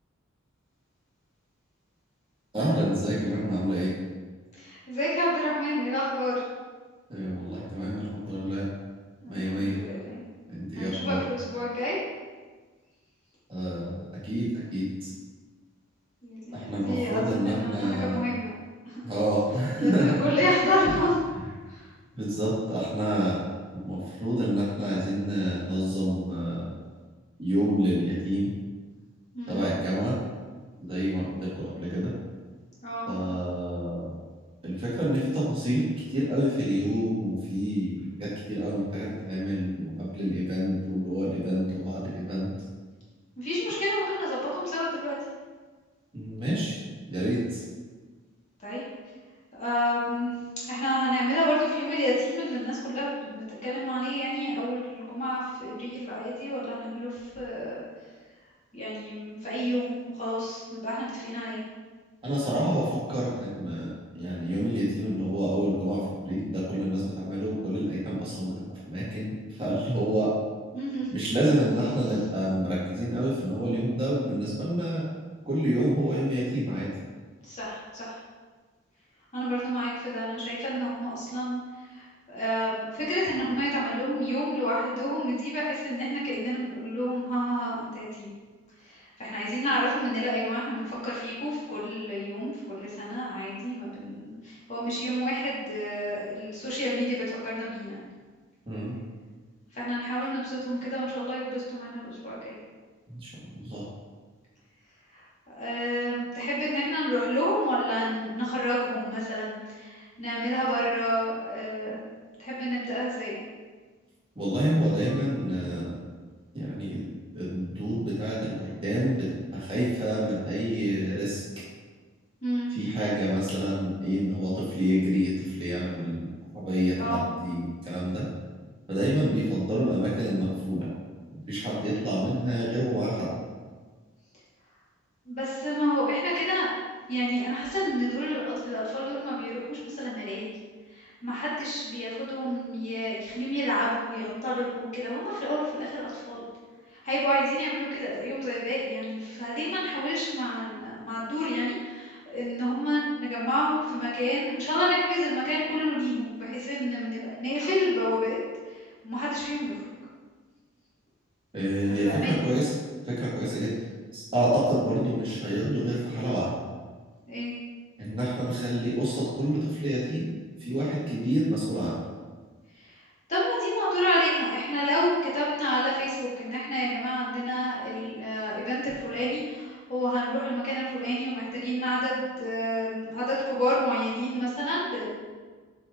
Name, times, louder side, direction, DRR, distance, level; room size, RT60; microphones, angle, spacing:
voice 1, 2.5-3.9 7.1-8.7 9.3-9.8 10.5-11.2 13.5-15.1 16.5-18.2 19.0-20.3 22.1-23.4 23.8-26.7 27.4-28.5 29.5-30.2 30.8-32.1 33.1-34.1 34.6-42.5 46.1-46.8 47.1-47.6 62.2-68.5 68.9-70.3 71.1-75.0 75.5-76.9 98.7-98.9 103.1-103.8 114.4-115.9 116.5-117.0 117.3-121.4 122.7-126.3 126.5-128.2 128.9-130.9 131.3-133.3 161.5-162.7 163.0-163.7 164.1-166.5 168.0-170.3 170.6-171.9, equal, 25° right, -8 dB, 2.1 m, -28 dB
voice 2, 4.5-6.4 9.2-10.2 10.7-12.0 16.2-18.5 18.8-19.0 19.8-21.2 21.7-21.9 29.3-29.7 32.8-33.1 43.4-45.2 48.6-48.8 49.5-50.3 50.7-57.8 58.7-61.6 70.7-71.1 77.4-78.2 79.3-81.6 81.9-82.1 82.3-88.3 88.8-98.1 99.7-102.6 105.1-112.0 112.4-113.4 122.4-122.7 126.9-127.2 135.3-136.8 137.1-140.5 140.9-146.5 147.0-158.4 158.7-159.8 162.0-162.6 167.3-167.5 172.7-173.0 173.3-185.1, equal, 35° left, -8 dB, 2.6 m, -29 dB
8.7 x 5.3 x 3.9 m, 1.4 s
head